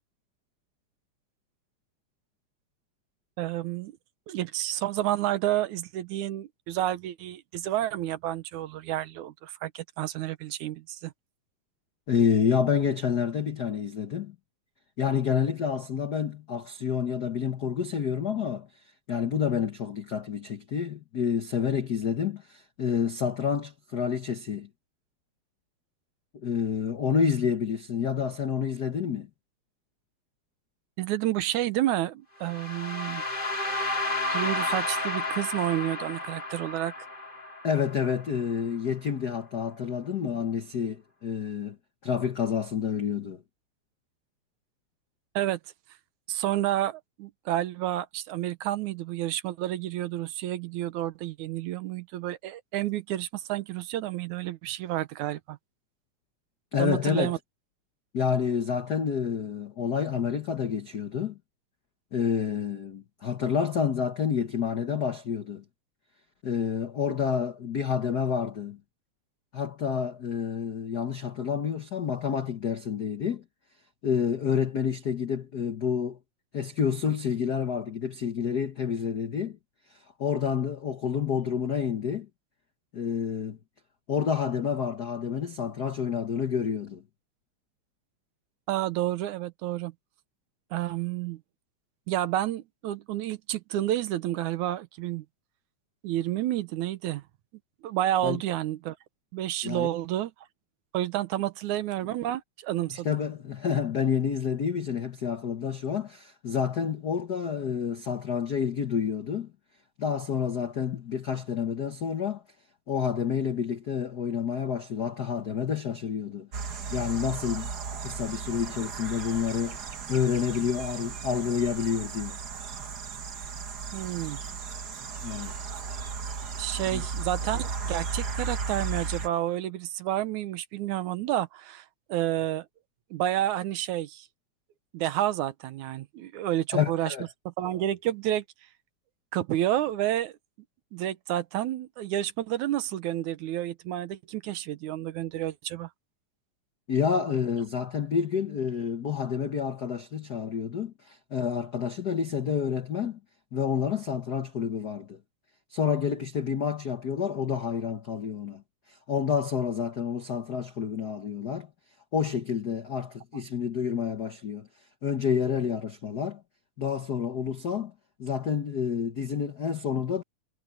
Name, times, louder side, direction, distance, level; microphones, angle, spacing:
voice 1, 3.4-3.9 4.3-11.1 31.0-33.2 34.3-36.9 45.4-45.6 46.3-55.6 56.8-57.4 88.7-89.9 90.7-91.4 92.1-95.2 96.0-97.2 97.8-99.0 99.3-100.3 100.9-103.1 123.9-124.4 126.6-132.7 133.1-134.3 134.9-137.2 137.5-138.4 139.3-140.3 140.9-145.9, right 13 dB, 80° right, 2.3 m, -30 dB
voice 2, 12.1-14.3 15.0-18.7 19.1-24.7 26.4-29.3 37.6-41.8 42.0-43.4 56.7-57.3 58.1-61.4 62.1-65.6 66.4-68.8 69.5-73.4 74.0-76.2 76.5-79.6 80.2-82.3 82.9-83.6 84.1-87.0 98.2-98.4 99.6-99.9 102.9-109.5 110.0-112.4 112.9-116.5 116.9-117.7 118.0-119.8 120.1-122.4 125.2-125.5 126.9-127.0 136.7-137.3 146.9-153.2 153.5-155.2 155.7-158.6 158.9-161.7 162.1-164.7 165.0-166.4 166.8-167.9 168.2-170.2, left 7 dB, 80° left, 0.8 m, -29 dB
sound 1, 32.4-38.4, left 2 dB, 15° left, 3.9 m, -32 dB
sound 2, 116.5-129.3, right 5 dB, 45° right, 1.4 m, -35 dB
omnidirectional pair, 3.4 m